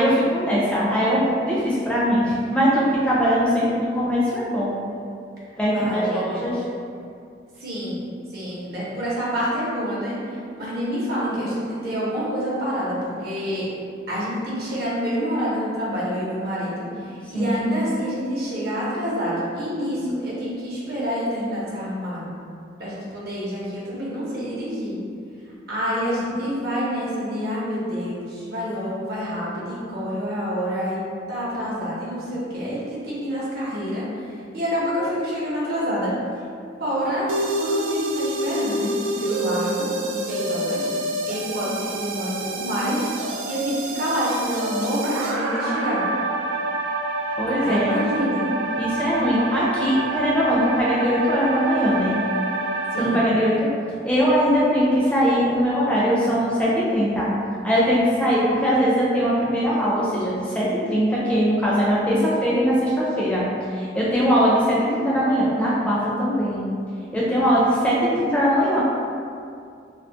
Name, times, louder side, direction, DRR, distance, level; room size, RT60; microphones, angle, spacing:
voice 1, 0.0-4.7 5.6-6.6 17.3-17.6 47.4-48.0 48.8-52.1 53.0-53.5 54.0-57.3 57.6-63.4 63.7-66.7 67.1-68.8, equal, 5° left, -8 dB, 0.5 m, -21 dB
voice 2, 5.7-6.5 7.6-8.0 8.3-13.7 14.1-22.3 22.8-25.0 25.7-31.0 31.3-34.3 34.5-36.1 36.8-37.3 37.6-40.9 41.3-43.1 43.4-46.0 47.6-48.5 52.9-53.2, equal, 55° right, -8 dB, 0.7 m, -27 dB
sound 1, 37.3-53.3, right 2 dB, 85° right, 0.4 m, -27 dB
2.4 x 2.0 x 3.6 m, 2.4 s
head